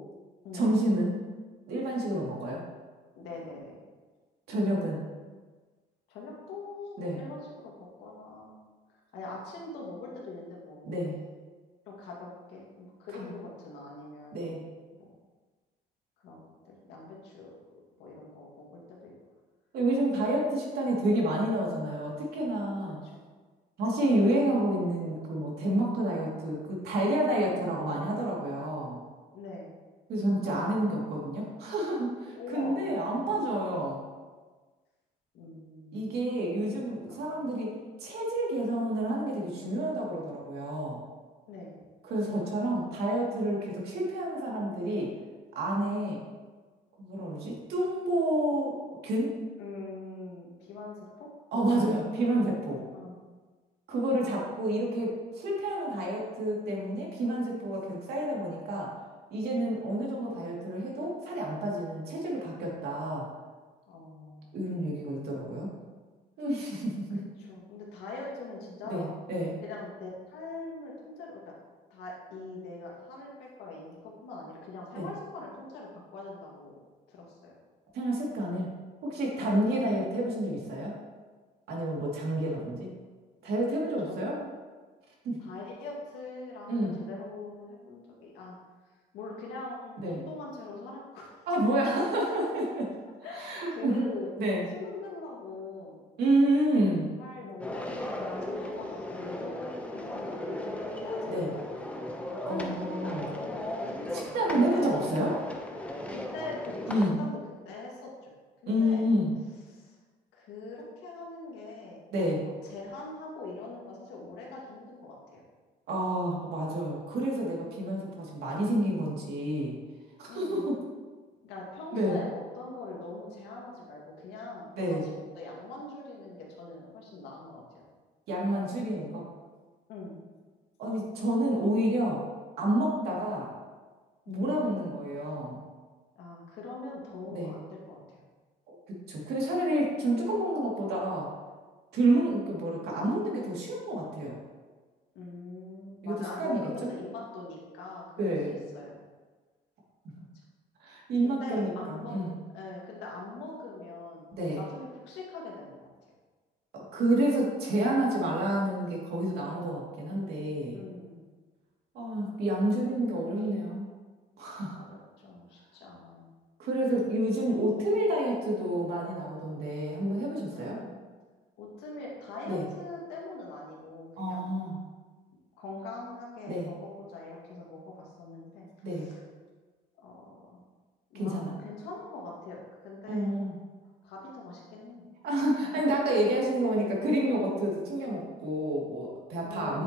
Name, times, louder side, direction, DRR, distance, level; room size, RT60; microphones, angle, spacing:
voice 1, 0.5-1.2 1.7-2.6 4.5-5.0 7.0-7.2 10.8-11.2 13.1-13.3 14.3-14.6 19.7-23.0 23.8-29.0 30.1-34.1 35.9-37.7 38.0-41.0 42.0-45.1 45.5-46.2 47.0-48.7 49.0-49.3 51.5-52.8 53.9-58.9 59.3-63.3 64.5-65.7 66.4-67.2 68.9-69.5 75.0-75.1 77.9-78.7 79.1-80.9 81.7-82.9 83.4-84.4 85.2-85.4 86.7-87.0 90.0-90.2 91.5-92.9 93.3-94.0 94.4-94.6 96.2-97.1 101.3-101.5 102.4-103.3 104.1-105.3 106.9-107.2 108.7-109.3 112.1-112.4 115.9-119.7 120.2-120.7 121.9-122.2 124.8-125.0 128.3-129.3 130.8-132.2 132.6-133.5 134.3-135.6 137.3-137.5 138.7-138.8 139.1-141.3 141.9-144.3 146.0-146.6 148.2-148.6 150.8-152.4 154.3-154.6 156.7-160.8 161.9-163.9 164.4-164.9 166.6-170.8 172.5-172.6 174.2-174.8 176.5-176.7 178.8-179.1 181.1-181.6 183.1-183.5 185.2-189.8, right 1 dB, 70° right, -3 dB, 2.7 m, -29 dB
voice 2, 3.1-3.8 6.1-8.6 8.9-10.8 11.9-14.6 14.9-15.1 16.2-16.4 16.7-17.6 18.0-19.1 23.0-23.2 27.5-28.1 29.3-29.7 32.4-33.3 35.3-36.1 36.6-37.5 41.5-41.8 49.6-51.3 52.9-53.2 54.2-54.8 63.9-64.6 65.6-65.8 67.1-69.1 69.6-71.5 71.9-76.8 77.1-77.5 79.4-79.6 82.6-82.7 84.1-84.5 85.4-88.6 88.9-91.4 93.2-94.3 94.7-95.9 97.2-101.7 103.1-104.1 104.5-104.9 106.1-107.4 107.6-108.3 108.6-109.1 109.7-110.0 110.3-112.0 112.4-115.4 120.3-120.7 121.4-124.7 125.0-127.8 129.9-130.2 134.3-134.5 136.2-138.2 145.1-149.0 151.2-152.3 152.5-154.3 154.6-155.9 160.7-161.3 164.7-164.9 165.2-166.3 170.5-171.0 171.6-174.5 175.6-179.2 180.0-180.6 181.1-183.3 184.0-185.0 189.5-189.8, left 3 dB, 85° left, -2 dB, 2.2 m, -43 dB
sound 1, 97.6-107.1, left 1 dB, 10° left, 0.9 m, -36 dB
9.8 x 7.7 x 3.1 m, 1.4 s
cardioid pair, 110°, 17 cm